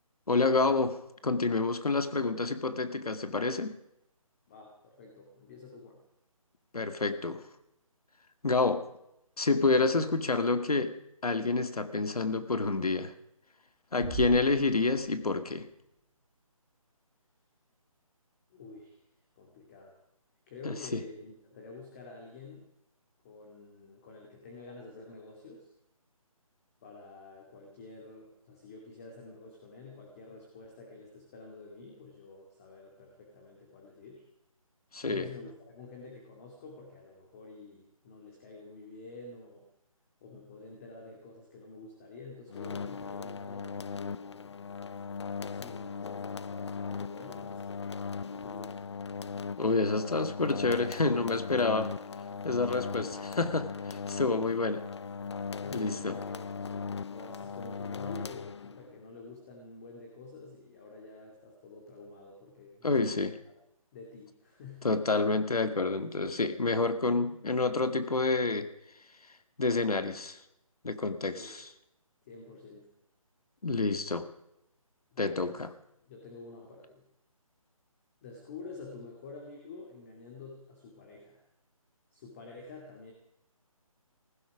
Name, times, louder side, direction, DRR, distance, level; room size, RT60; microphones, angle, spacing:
voice 1, 0.3-3.8 6.7-7.4 8.4-8.9 9.4-11.0 11.2-13.1 13.9-15.7 20.6-21.0 34.9-35.3 49.6-51.9 52.4-54.8 55.7-56.2 62.8-63.4 64.8-68.7 69.6-70.4 70.8-71.6 73.6-74.3 75.2-75.7, left 3 dB, 90° left, 10 dB, 2.0 m, -28 dB
voice 2, 4.5-6.0 18.5-19.0 19.3-20.0 20.5-22.7 23.2-25.7 26.8-34.2 35.0-39.6 40.2-44.6 45.3-48.8 55.5-63.5 63.9-65.0 71.3-71.6 72.3-72.9 75.1-75.6 76.0-77.0 78.2-81.4 82.1-83.1, left 3 dB, 25° left, 0 dB, 2.5 m, -49 dB
sound 1, 14.0-15.7, right 3 dB, 25° right, 3.5 m, -39 dB
sound 2, 42.5-59.0, left 5 dB, 50° left, 0.6 m, -39 dB
18.0 x 15.5 x 5.0 m, 0.81 s
hypercardioid pair, 165°, 18 cm